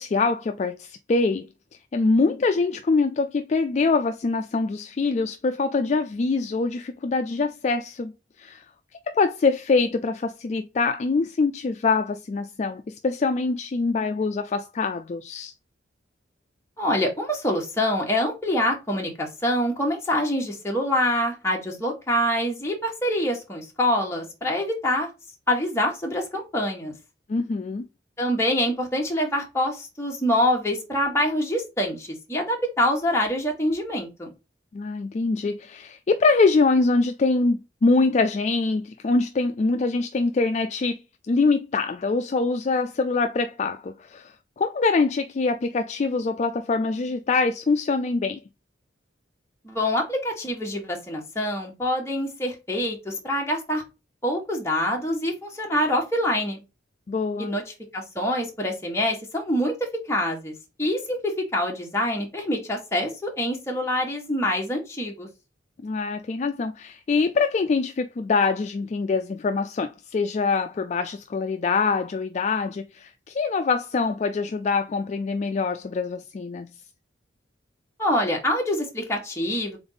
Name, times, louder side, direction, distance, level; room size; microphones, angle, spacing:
voice 1, 0.0-1.5 1.9-8.1 8.4-8.6 9.1-15.5 27.3-27.9 34.7-41.0 41.3-48.4 57.1-57.6 65.8-76.7, left 4 dB, 35° left, 0.3 m, -24 dB
voice 2, 16.8-25.1 25.5-26.9 28.2-34.3 49.6-53.8 54.2-56.6 57.4-57.6 57.9-59.7 60.1-60.5 60.8-65.3 78.0-79.8, left 1 dB, 15° left, 1.3 m, -25 dB
3.9 x 3.4 x 3.9 m
head